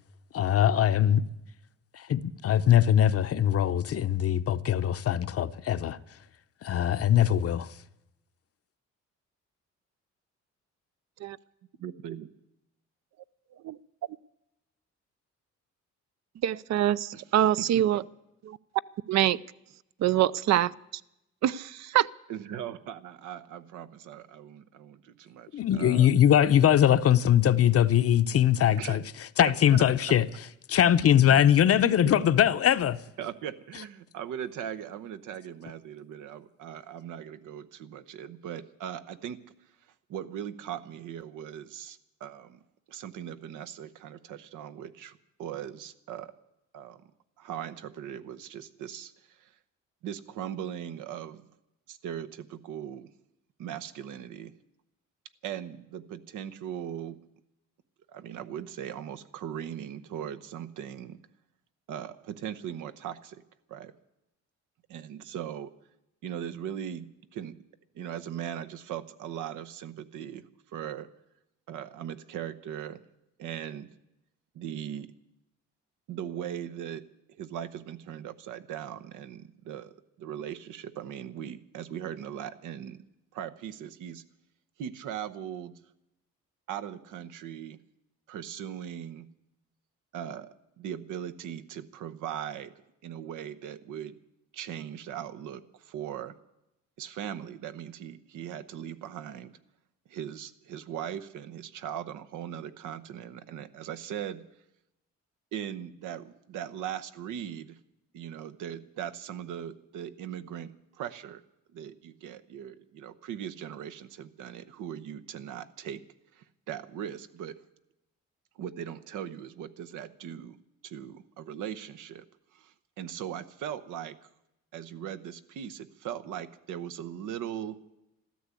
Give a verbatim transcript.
Uh, I am. I've never, never enrolled in the Bob Geldof fan club ever, uh, and never will. Go first. I'll see what I can make with what's left. No, I, I, I promise I, I won't. I won't do too much. Uh, you, you guys, you guys are like on some W W E team tag type, tag team type shit. Champions, man. You're never gonna drop the belt ever. Okay. I'm gonna tag. I'm gonna tag in Matthew in a minute. I'm, I, I'm not gonna go too much in, but uh, I think what really caught me here was um, something that Vanessa kind of touched on, which was uh, um, how I interpreted it was just this this crumbling of stereotypical masculinity and the potential, I mean, I would say almost careening towards something uh, potentially more toxic, right? And so, you know, there's really, you can, you know, as a man, I just felt a lot of sympathy for uh, Amit's character and the the way that his life has been turned upside down and the the relationship. I mean, we, as we heard in the lat in prior pieces, he's he traveled out of the country pursuing uh, the ability to provide in a way that would change the outlook for his family. That means he he had to leave behind his his wife and his child on a whole nother continent. And as I said in that that last read, you know, there, that's some of the, the immigrant pressure that you get. Your, you know, previous generations have done it. Who are you to not take that risk? But what they don't tell you is what does that do to a relationship? And so I felt like, as you read this piece, it felt like there was a little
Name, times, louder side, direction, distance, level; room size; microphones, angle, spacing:
voice 1, 0.3-1.2 1.9-6.0 6.6-7.7 25.5-29.0 29.4-30.3 30.7-33.0, left 10 dB, 50° left, 0.7 m, -22 dB
voice 2, 11.8-12.3 17.1-17.2 17.6-18.0 22.3-26.1 28.8-29.1 29.4-29.5 31.3-31.5 31.8-32.1 33.2-39.4 40.1-42.6 42.9-46.3 46.7-47.1 47.4-49.5 50.0-51.5 51.9-53.1 53.6-54.5 55.4-57.2 58.1-61.2 61.9-63.4 63.7-63.9 64.9-65.7 66.2-67.6 67.9-71.1 71.7-73.0 73.4-73.9 74.5-75.1 76.1-77.0 77.3-83.0 83.3-84.2 84.8-85.8 86.7-87.8 88.3-89.3 90.1-92.7 93.0-94.2 94.5-96.3 97.0-99.5 100.1-104.4 105.5-107.8 108.1-111.4 111.7-116.0 116.3-117.6 118.6-120.6 120.8-122.2 122.5-124.2 124.7-127.8, right 9 dB, 85° right, 1.0 m, -39 dB
voice 3, 16.4-18.0 18.5-18.6 19.1-19.4 20.0-21.0 21.4-22.1, right 12 dB, 65° right, 0.5 m, -25 dB
13.5 x 13.0 x 8.3 m
cardioid pair, 90°, 30 cm